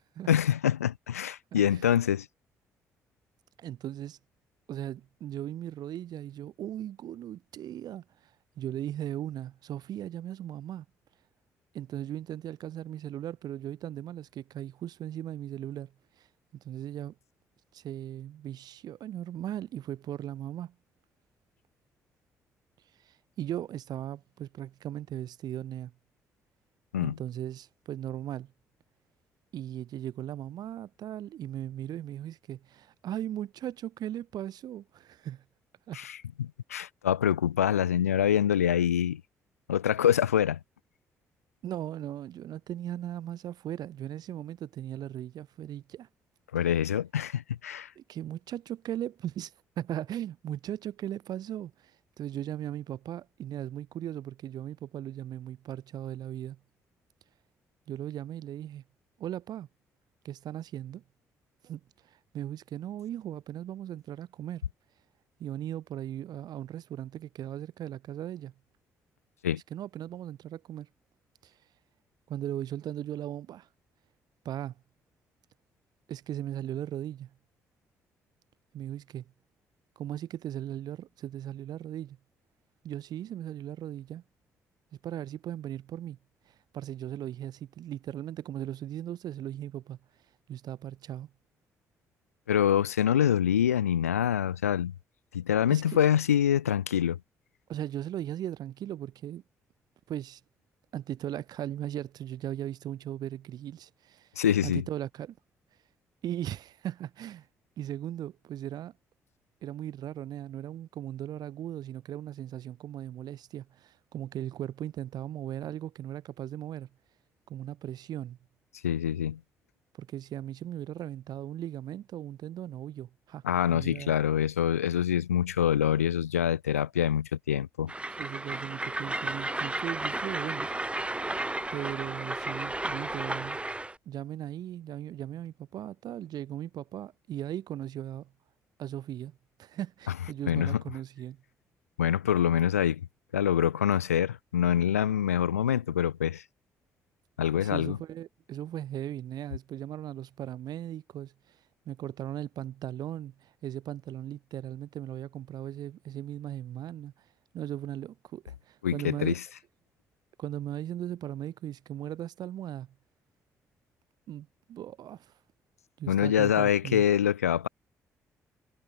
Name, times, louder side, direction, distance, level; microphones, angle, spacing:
voice 1, 0.3-2.3 26.9-27.2 35.9-39.2 39.7-40.6 46.5-47.9 69.4-69.6 92.5-94.9 95.3-97.2 104.4-104.8 118.8-119.4 123.4-127.9 140.5-140.8 142.0-143.0 143.3-146.4 147.4-148.0 158.8-159.4 166.1-167.7, left 9 dB, 85° left, 0.7 m, -25 dB
voice 2, 1.5-1.9 3.6-4.2 4.7-8.0 8.6-10.8 11.7-15.9 16.2-16.3 16.6-17.1 17.7-20.7 23.1-25.9 27.0-28.5 29.5-35.4 35.9-36.0 41.6-46.1 48.0-51.9 52.2-56.6 57.9-58.8 59.2-59.7 60.2-61.0 61.6-61.8 62.1-64.7 65.4-68.5 69.7-70.9 71.4-71.5 72.3-73.7 74.4-74.7 76.1-77.3 78.7-79.2 80.0-82.2 82.8-84.2 85.0-86.2 86.7-90.0 90.5-91.3 95.7-96.0 97.7-99.4 100.1-100.4 100.9-104.3 104.6-105.4 106.2-107.5 107.8-108.9 109.6-116.9 117.5-118.4 120.0-123.4 123.7-124.1 128.2-130.7 131.7-133.6 134.1-138.3 138.8-141.4 147.6-151.3 151.9-157.1 157.5-159.4 160.4-162.9 164.3-165.3 166.0-167.0, right 11 dB, 60° right, 4.6 m, -38 dB
Train, 127.9-134.0, right 2 dB, 15° right, 5.7 m, -33 dB
figure-of-eight pair, 40°, 8 cm